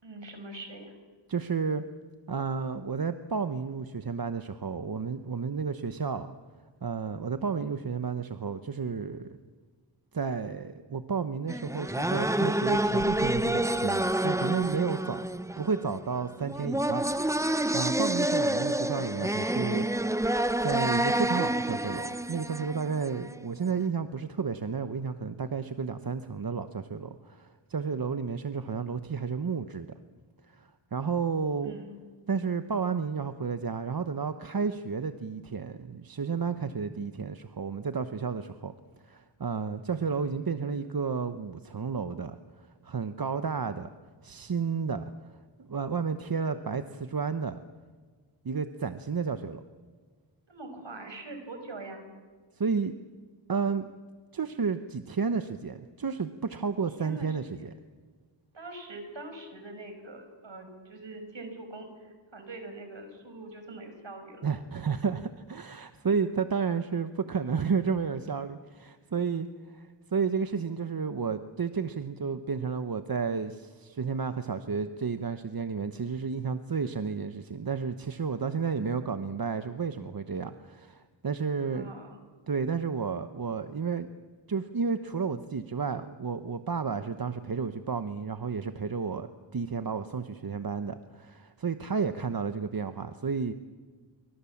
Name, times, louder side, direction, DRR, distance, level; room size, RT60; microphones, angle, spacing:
voice 1, 0.0-0.9 31.6-31.9 50.5-52.1 57.0-57.4 58.5-64.5 81.6-82.2, right 2 dB, 65° right, 6 dB, 5.5 m, -43 dB
voice 2, 1.3-1.9 2.3-6.3 6.8-9.4 10.1-15.3 15.6-19.9 20.6-29.9 30.5-31.8 32.3-38.7 39.0-43.9 44.2-47.6 48.4-49.6 52.5-52.9 53.5-53.9 54.3-57.7 64.4-81.9 82.5-84.1 84.5-93.5, right 5 dB, 45° right, 10 dB, 1.0 m, -32 dB
sound 1, 11.5-23.4, right 1 dB, 5° right, 0.7 m, -28 dB
27.0 x 24.0 x 7.2 m, 1.5 s
wide cardioid pair, 75°, 48 cm